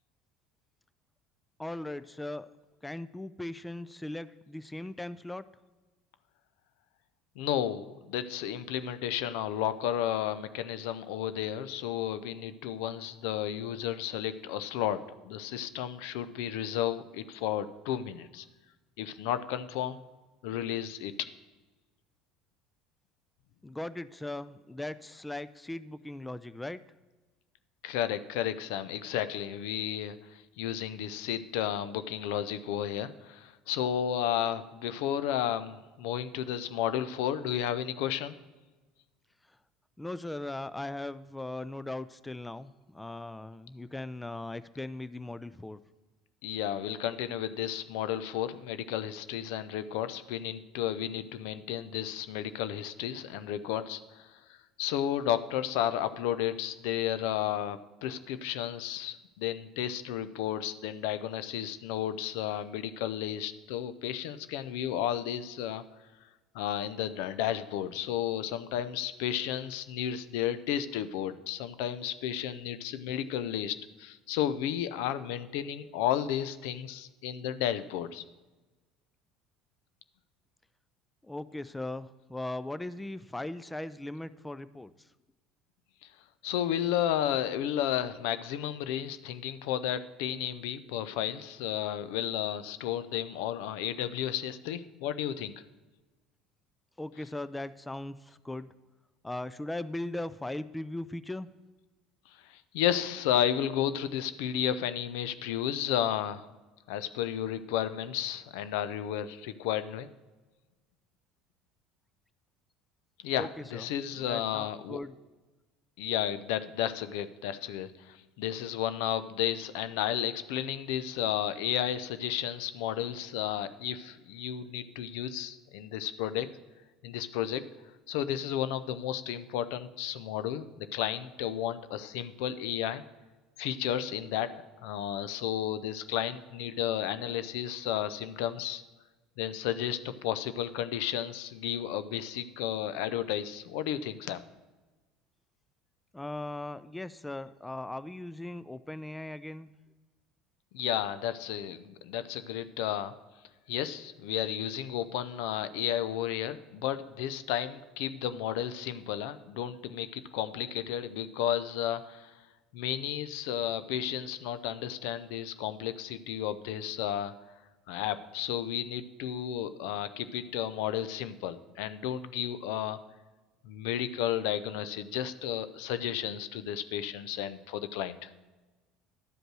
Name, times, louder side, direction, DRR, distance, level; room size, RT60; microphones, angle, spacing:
voice 1, 1.6-2.5 2.8-5.4 23.6-26.8 40.0-45.8 81.2-84.9 97.0-98.7 99.2-101.5 113.4-113.8 114.1-115.1 146.1-149.7, left 1 dB, 10° left, 15 dB, 0.4 m, -39 dB
voice 2, 7.4-15.0 15.2-18.4 19.0-20.0 20.4-21.1 27.8-38.3 46.4-65.8 66.5-78.2 86.4-95.5 102.4-106.5 106.9-110.1 113.2-115.0 116.0-126.5 127.0-127.6 128.1-133.0 133.6-134.5 134.8-138.8 139.4-144.4 150.7-153.1 153.7-162.3 162.7-167.3 167.9-173.0 173.6-178.3, left 11 dB, 70° left, 13 dB, 0.5 m, -33 dB
11.5 x 5.2 x 6.2 m, 1.2 s
hypercardioid pair, 75°, 0 cm